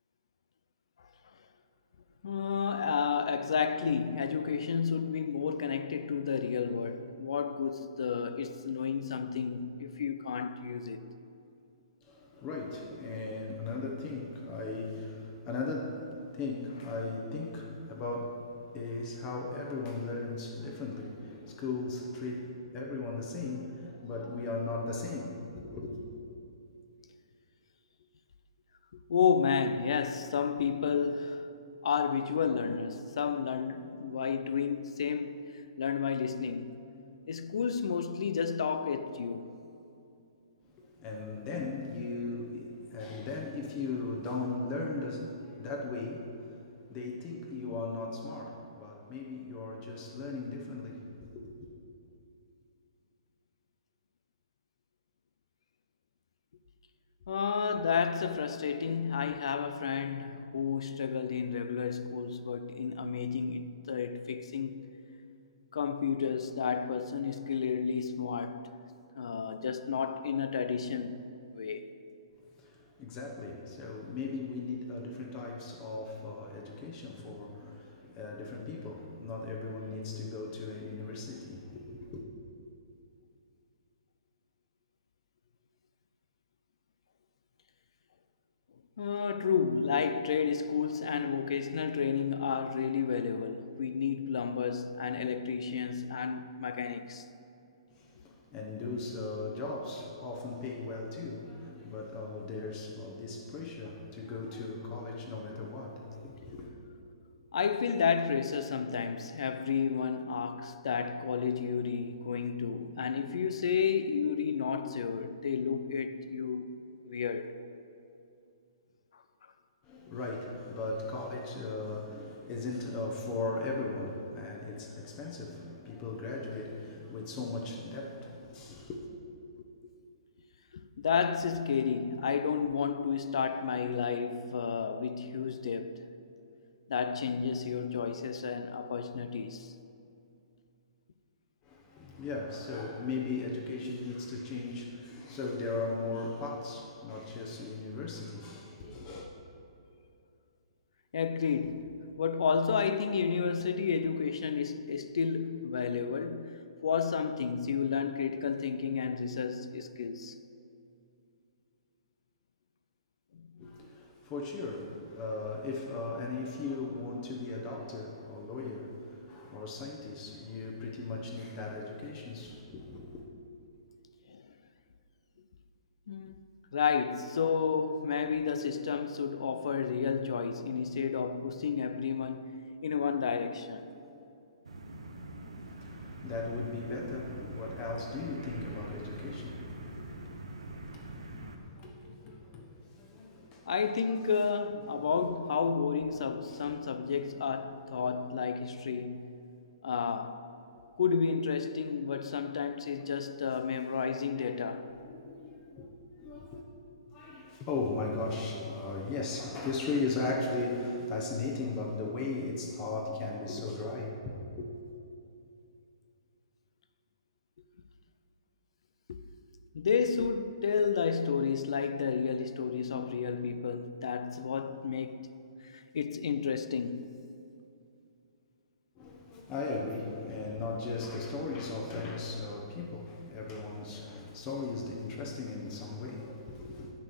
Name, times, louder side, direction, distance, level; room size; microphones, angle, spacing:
voice 1, 2.2-11.0 16.9-17.0 29.1-31.5 31.8-35.5 35.8-36.8 37.3-39.5 57.3-64.8 65.7-68.7 69.2-71.3 71.5-71.9 78.4-78.5 89.0-97.3 107.5-116.7 117.0-117.6 119.1-119.2 129.5-129.6 130.7-136.1 136.9-139.7 151.1-160.4 163.3-163.8 174.3-174.5 176.1-176.4 176.7-183.9 193.7-199.4 199.8-200.4 201.0-204.9 219.1-219.2 219.7-225.3 225.6-227.2, left 6 dB, 70° left, 0.5 m, -31 dB
voice 2, 12.0-26.1 40.6-51.7 72.6-82.2 97.9-106.7 119.8-129.0 141.6-149.3 163.6-173.3 185.6-193.7 194.9-195.3 196.1-197.0 202.9-203.0 204.0-204.1 204.4-204.5 205.0-206.6 207.1-214.7 229.0-236.9, left 3 dB, 30° left, 1.1 m, -38 dB
sound 1, 184.6-191.6, right 1 dB, 90° right, 0.9 m, -44 dB
10.0 x 5.3 x 6.3 m
hypercardioid pair, 130°, 3 cm